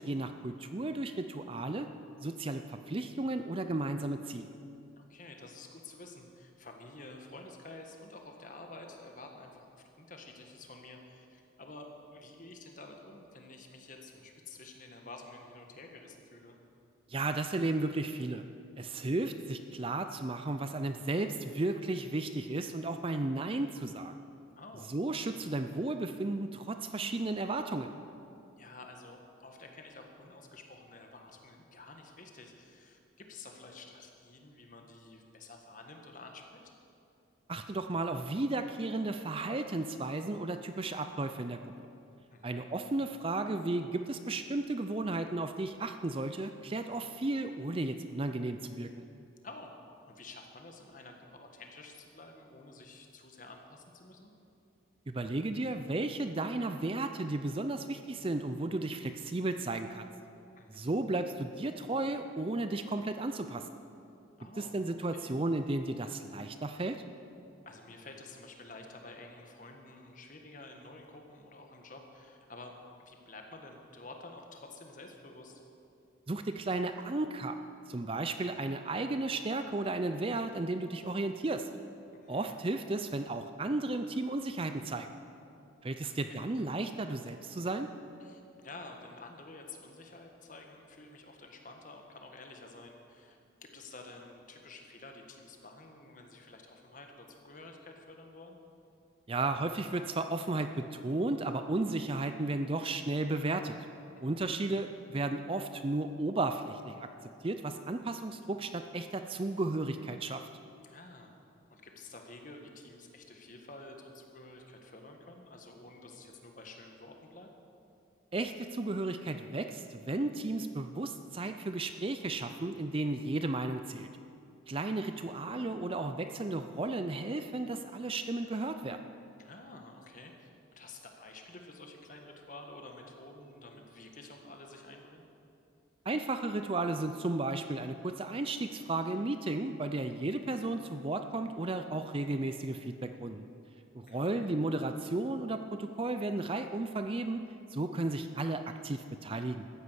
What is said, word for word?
je nach Kultur durch Rituale, soziale Verpflichtungen oder gemeinsame Ziele. Okay, das ist gut zu wissen. Familie, Freundeskreis und auch auf der Arbeit erwarten einfach oft Unterschiedliches von mir. Aber wie gehe ich denn damit um, wenn ich mich jetzt zum Beispiel zwischen den Erwartungen hin und her gerissen fühle? Ja, das erleben wirklich viele. Es hilft, sich klar zu machen, was einem selbst wirklich wichtig ist und auch mal Nein zu sagen. Oh. So schützt du dein Wohlbefinden trotz verschiedenen Erwartungen. Ja, also oft erkenne ich auch unausgesprochene Erwartungen gar nicht richtig. Gibt es da vielleicht Strategien, wie man die besser wahrnimmt oder anspricht? Achte doch mal auf wiederkehrende Verhaltensweisen oder typische Abläufe in der Gruppe. Eine offene Frage wie „Gibt es bestimmte Gewohnheiten, auf die ich achten sollte?“ klärt oft viel, ohne jetzt unangenehm zu wirken. Oh, und wie schafft man das, in einer Gruppe authentisch zu bleiben, ohne sich zu sehr anpassen zu müssen? Überlege dir, welche deiner Werte dir besonders wichtig sind und wo du dich flexibel zeigen kannst. So bleibst du dir treu, ohne dich komplett anzupassen. Gibt es denn Situationen, in denen dir das leichter fällt? Also mir fällt es zum Beispiel leichter bei engen Freunden und schwieriger in neuen Gruppen oder auch im Job. Aber wie bleibt man denn dort dann auch trotzdem selbstbewusst? Such dir kleine Anker, zum Beispiel eine eigene Stärke oder einen Wert, an dem du dich orientierst. Oft hilft es, wenn auch andere im Team Unsicherheiten zeigen. Fällt es dir dann leichter, du selbst zu sein? Ja, wenn andere jetzt Unsicherheiten zeigen, fühle ich mich oft entspannter und kann auch ehrlicher sein. Gibt es da denn typische Fehler, die Teams machen, wenn sie vielleicht Offenheit oder Zugehörigkeit fördern wollen? Ja, häufig wird zwar Offenheit betont, aber Unsicherheiten werden doch schnell bewertet. Unterschiede werden oft nur oberflächlich akzeptiert, was Anpassungsdruck statt echter Zugehörigkeit schafft. Ah, und gibt es da Wege, wie Teams echte Vielfalt und Zugehörigkeit fördern können? Also ohne dass es jetzt nur bei schönen Worten bleibt? Echte Zugehörigkeit wächst, wenn Teams bewusst Zeit für Gespräche schaffen, in denen jede Meinung zählt. Kleine Rituale oder auch wechselnde Rollen helfen, dass alle Stimmen gehört werden. Ah, okay. Und hast du da Beispiele für solche kleinen Rituale oder Methoden, damit wirklich auch alle sich einbringen? Einfache Rituale sind zum Beispiel eine kurze Einstiegsfrage im Meeting, bei der jede Person zu Wort kommt oder auch regelmäßige Feedbackrunden. Rollen wie Moderation oder Protokoll werden reihum vergeben, so können sich alle aktiv beteiligen.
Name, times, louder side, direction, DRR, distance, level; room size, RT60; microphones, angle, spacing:
voice 1, 0.0-1.9 2.2-4.5 17.1-18.4 18.8-24.1 24.9-28.0 37.5-41.7 42.4-49.1 55.1-60.1 60.7-63.7 64.6-67.0 76.3-77.6 77.9-81.7 82.3-85.1 85.8-87.9 99.3-103.8 104.2-107.1 107.4-110.5 118.3-124.1 124.7-129.0 136.1-143.4 143.9-147.4 147.7-149.7, right 2 dB, 25° right, 8 dB, 0.5 m, -34 dB
voice 2, 5.0-16.6 24.6-24.9 28.5-36.6 42.3-42.6 49.4-49.7 50.1-54.3 60.6-61.0 64.4-65.3 67.6-72.7 73.0-75.6 82.1-82.6 86.0-86.5 88.2-98.6 104.2-104.5 110.8-111.3 111.7-117.5 129.4-135.2 144.1-144.5, left 2 dB, 40° left, 3 dB, 1.5 m, -50 dB
14.0 x 9.8 x 8.1 m, 2.6 s
head